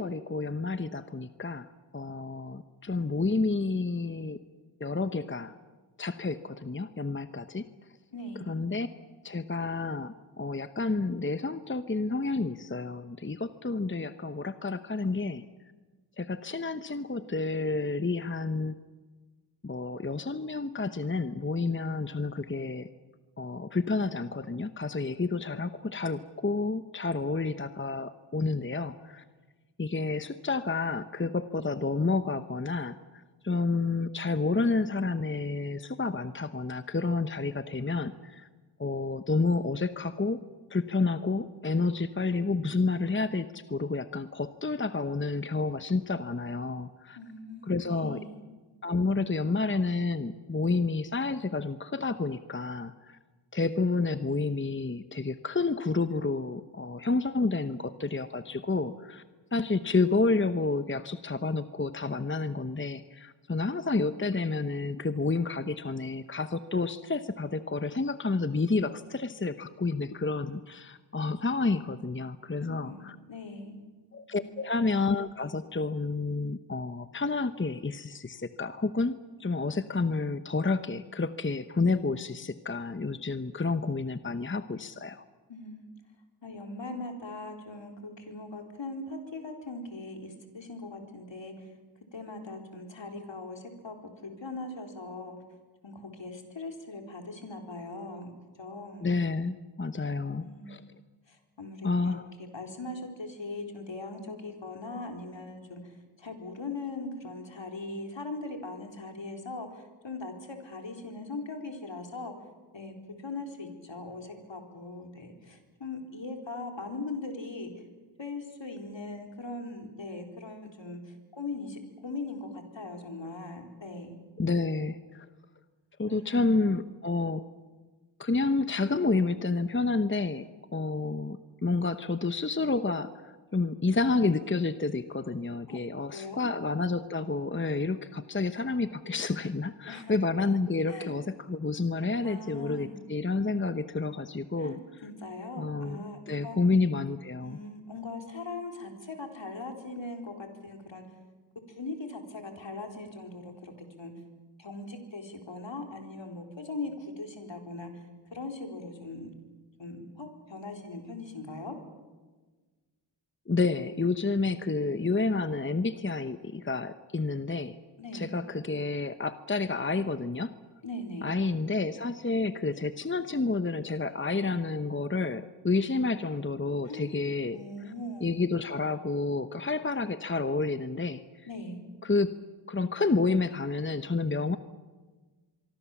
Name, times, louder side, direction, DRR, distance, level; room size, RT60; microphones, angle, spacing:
voice 1, 0.0-1.7 1.9-4.4 4.8-5.5 6.0-7.6 8.5-8.9 9.2-15.4 16.2-18.7 19.6-22.9 23.4-29.2 29.8-33.0 33.4-38.5 38.8-40.4 40.7-47.2 47.6-48.2 48.8-53.2 53.5-59.2 59.5-73.2 74.1-85.2 99.0-100.8 101.8-102.3 124.4-125.3 126.0-127.4 128.2-130.5 130.7-144.8 145.6-147.6 163.5-167.8 168.1-170.5 171.2-177.6 178.2-181.2 182.0-182.3 182.7-184.6, left 3 dB, 25° left, 11 dB, 1.0 m, -30 dB
voice 2, 8.1-8.5 47.2-48.4 72.6-73.8 74.3-74.6 85.5-85.9 86.4-91.7 92.1-94.0 94.2-95.3 95.8-98.3 98.6-99.2 100.4-100.7 101.3-102.2 102.5-112.3 112.7-112.9 113.2-117.7 118.2-124.2 126.1-126.5 135.7-135.8 136.1-136.5 139.9-140.1 140.9-141.1 142.2-143.0 144.6-146.6 147.4-151.0 151.8-154.1 154.6-158.0 158.3-159.3 159.8-161.8 168.0-168.3 170.8-171.3 176.9-177.1 177.5-178.3 181.5-181.8, left 2 dB, 70° left, 4 dB, 4.2 m, -40 dB
25.0 x 23.5 x 7.3 m, 1.3 s
cardioid pair, 50°, 46 cm